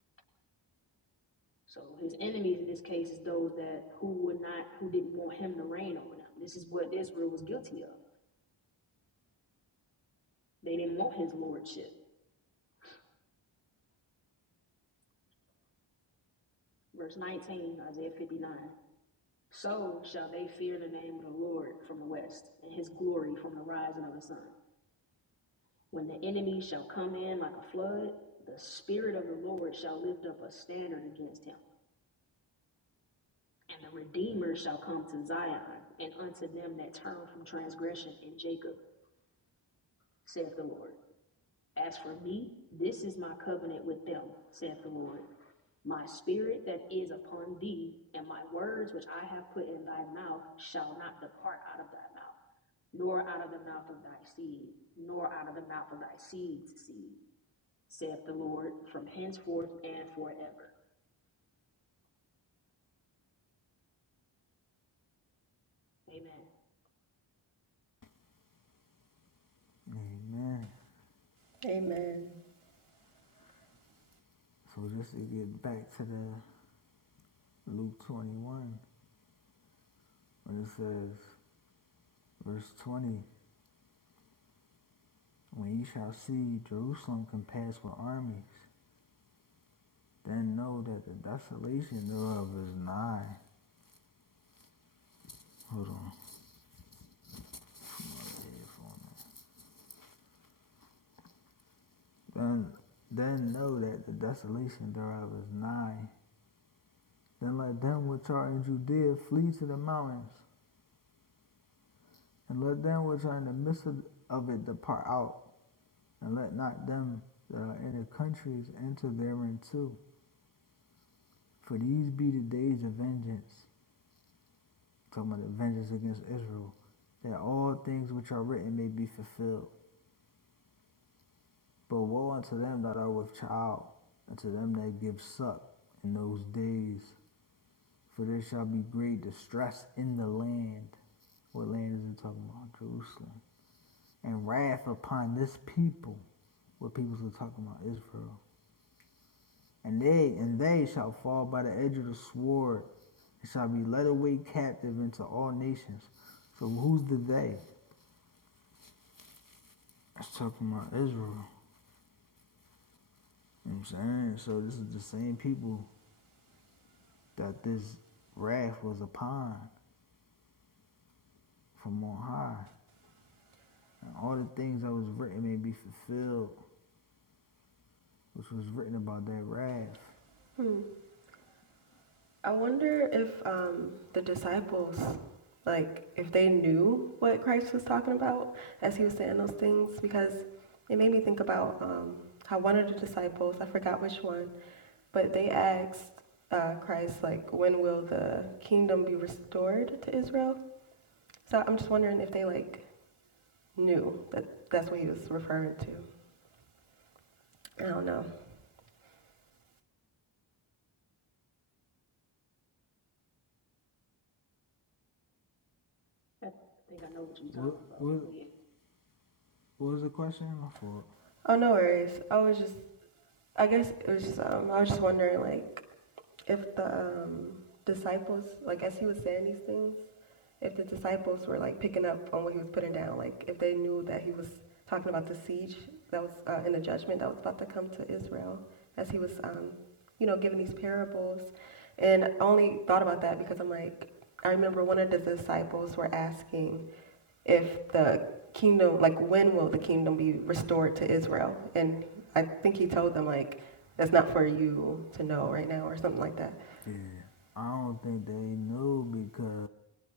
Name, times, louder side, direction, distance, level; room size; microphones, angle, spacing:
voice 1, 1.7-8.0 10.6-12.0 12.8-13.0 16.9-18.8 19.5-24.5 25.9-31.6 33.7-38.8 40.3-41.0 41.8-45.5 45.8-52.4 52.9-57.2 57.9-60.7 66.1-66.5 216.4-216.5 216.9-218.5, left 1 dB, 25° left, 4.1 m, -39 dB
voice 2, 69.9-70.7 74.7-76.4 77.7-78.8 80.5-81.2 82.5-83.2 85.5-88.4 90.2-93.4 95.7-96.4 97.3-97.4 97.8-99.0 102.3-102.7 103.1-106.1 107.4-110.3 112.5-114.0 114.3-115.3 116.2-117.2 117.5-120.0 121.7-123.4 125.1-126.7 127.2-129.7 131.9-133.8 134.3-135.6 136.0-137.1 138.2-140.9 141.5-143.2 144.2-146.2 146.8-148.4 149.8-152.8 153.4-157.6 159.2-159.3 160.2-161.5 163.6-165.8 167.4-168.0 168.4-169.7 171.8-172.7 174.0-176.5 178.3-180.1 217.5-218.3 219.8-221.0 256.9-257.3 257.6-259.7, left 5 dB, 45° left, 0.9 m, -35 dB
voice 3, 71.6-72.4 180.6-180.9 182.4-185.2 185.7-185.8 186.2-190.3 190.9-194.8 195.1-196.0 196.5-200.6 201.5-202.6 203.8-204.4 204.7-206.1 207.8-208.3 221.4-222.7 223.6-225.6 226.5-227.6 227.9-229.9 230.6-234.5 234.9-238.6 239.0-239.8 240.2-243.9 244.4-246.8 247.5-248.2 248.5-253.7 254.0-256.8, right 4 dB, 85° right, 2.4 m, -29 dB
29.0 x 22.0 x 5.4 m
wide cardioid pair, 90°, 48 cm